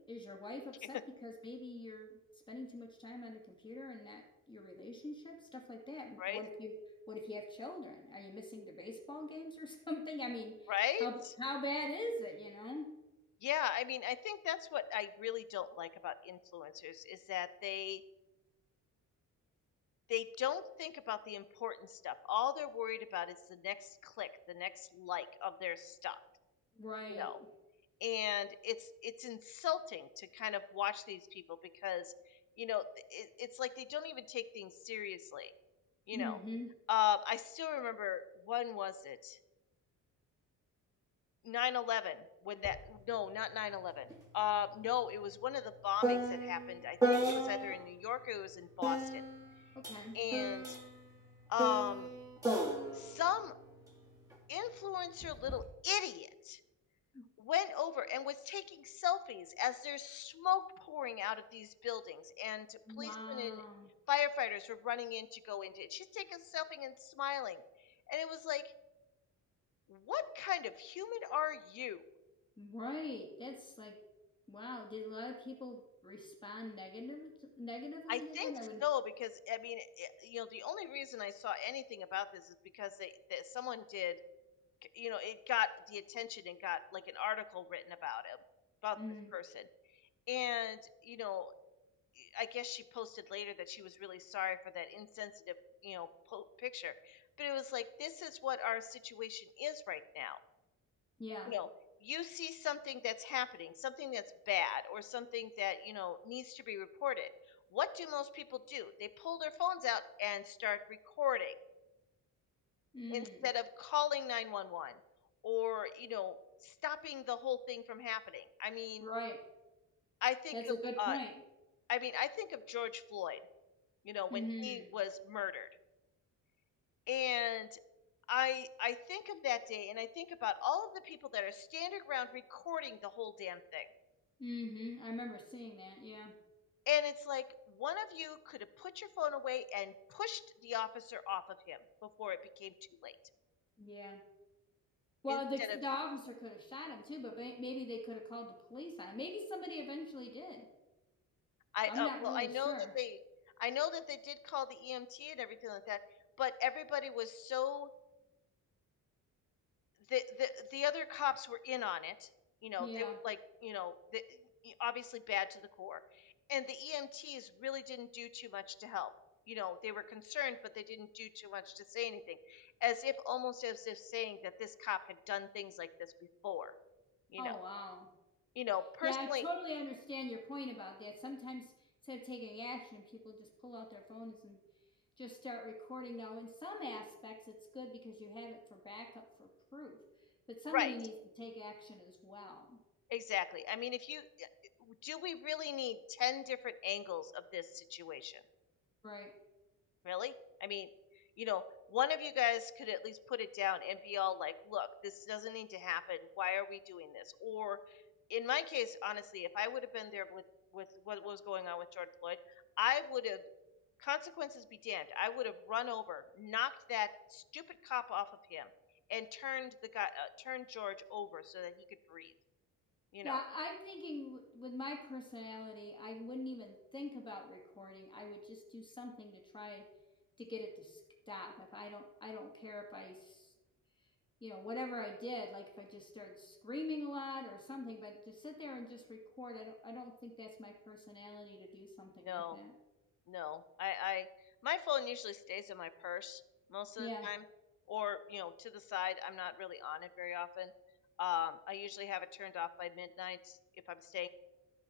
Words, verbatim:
Is your wife upset because maybe you're spending too much time on the computer and not your relationship? Stuff like that. What Right? if you what if you have children? Are you missing the baseball games or something? I mean, Right? how how bad is it, you know? Yeah, I mean, I think that's what I really don't like about influencers is that they they don't think about the important stuff. All they're worried about is the next click, the next like of their stuff, you Right. know. And it's it's insulting to kind of watch these people because, you know, it, it's like they don't even take things seriously, you know. Mhm. Uh, I still remember, when was it? nine eleven, when that no, not nine eleven. Uh, no, it was one of the bombings that happened. I think it was either in New York or it was in Boston. Okay. And um, some influencer little idiot went over and was taking selfies as there's smoke pouring out of these buildings, and policemen and Wow. firefighters were running in to go into it. She's taking a selfie and smiling. And it was like, what kind of human are you? Right. That's like, wow. Did a lot of people respond negative I negatively to think that? I would. so because I mean, it, you know, the only reason I saw anything about this is because they that someone did, you know, it got the attention and got like an article written about him, about this Mm, person. And, you know, I guess she posted later that she was really sorry for that insensitive, you know, po- picture. But it was like, this is what our situation is right now. You yeah. know, you see something that's happening, something that's bad, or something that, you know, needs to be reported. What do most people do? They pull their phones out and start recording instead Mm, of calling nine one one or, you know, stopping the whole thing from happening. I mean, right. I think That's of, a good uh, point. I mean, I think of George Floyd, you know, when he Mhm. was murdered. And I I think of that day and I think about all of the people that are standing around recording the whole damn thing. Mhm. I remember seeing that. Yeah. And it's like one of you could have put your phone away and pushed the officer off of him before it became too late. Yeah. Well, the Instead of, the officer could have shot him too, but may- maybe they could have called the police on him. Maybe somebody eventually did. I I'm uh, not well, I really know that sure. they, I know that they did call the E M T and everything like that, but everybody was so, the the the other cops were in on it. You know, they were Yeah. like, you know, the, obviously bad to the core, and the E M Ts really didn't do too much to help. You know, they were concerned, but they didn't do too much to say anything, as if almost as if saying that this cop had done things like this before. You know, Oh wow. you know, Yeah, I personally, totally understand your point about that. Sometimes instead of taking action, people just pull out their phones and just start recording. Now, in some aspects, it's good because you have it for backup for proof, but somebody right? needs to take action as well. Exactly. I mean, if you, do we really need ten different angles of this situation? Right. Really? I mean, you know, one of you guys could at least put it down and be all like, look, this doesn't need to happen. Why are we doing this? Or in my case, honestly, if I would have been there with, with what was going on with George Floyd, I would have, consequences be damned, I would have run over, knocked that stupid cop off of him, and turned the guy, uh, turned George over so that he could breathe, you know. Yeah, I'm thinking w- with my personality, I wouldn't even think about recording. I would just do something to try to get it to stop. If I don't, I don't care if I, s- you know, whatever I did, like if I just started screaming a lot or something, but to sit there and just record, I don't, I don't think that's my personality to do something like No, that. no. I, I my phone usually stays in my purse most of the Yeah. time, or you know, to the side. I'm not really on it very often. Um, I usually have it turned off by midnight if I'm staying.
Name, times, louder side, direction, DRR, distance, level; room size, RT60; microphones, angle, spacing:
voice 1, 0.1-2.2 2.5-6.7 7.1-10.7 11.0-12.9 26.8-27.3 36.1-36.7 49.7-50.2 57.1-57.2 62.9-63.9 72.6-73.9 74.5-78.8 89.0-89.3 101.2-101.5 112.9-113.5 119.0-119.4 120.5-121.3 124.3-124.9 134.4-136.3 143.8-144.2 145.2-150.7 151.9-152.9 162.8-163.2 177.4-178.1 179.0-181.7 182.0-184.6 185.2-190.0 190.6-192.8 199.0-199.3 223.2-229.8 230.4-231.0 231.3-233.5 234.4-242.7 247.0-247.3, left 2 dB, 15° left, 0 dB, 2.4 m, -44 dB
voice 2, 10.7-11.1 13.4-18.0 20.1-26.2 27.1-27.4 28.0-32.1 32.6-35.5 36.1-36.4 36.9-39.4 41.4-44.1 44.3-49.2 50.1-50.8 51.5-52.1 52.9-53.5 54.5-56.6 57.4-63.6 64.1-67.6 68.1-68.7 69.9-72.0 78.1-78.5 78.8-84.2 84.9-88.4 88.8-89.0 89.3-89.6 90.3-91.5 92.2-95.6 95.8-100.4 101.5-101.7 102.0-107.3 107.7-111.6 113.1-115.0 115.4-119.1 120.2-121.2 121.9-123.4 124.0-125.7 127.1-127.8 128.3-133.9 136.9-141.8 142.2-142.7 143.0-143.1 145.3-145.4 145.7-145.8 151.7-153.2 153.6-156.0 156.4-157.9 160.1-162.3 162.6-164.3 164.6-169.1 169.5-176.1 176.4-176.7 177.3-177.6 178.6-179.4 190.7-190.9 193.1-194.5 194.8-198.4 200.0-200.3 200.6-200.9 201.4-208.0 208.3-210.4 210.7-212.4 212.8-213.4 214.0-218.7 219.1-221.7 222.1-222.3 223.1-223.4 242.3-242.6 243.3-244.3 244.6-246.4 246.7-247.4 247.9-250.7 251.2-253.6 253.9-254.3, left 12 dB, 60° left, 17 dB, 0.6 m, -38 dB
sound 1, 42.6-42.8 43.1-47.9 48.8-54.4 55.2-55.6, right 1 dB, 10° right, 2.6 m, -37 dB
14.0 x 5.3 x 5.9 m, 0.98 s
cardioid pair, 145°, 34 cm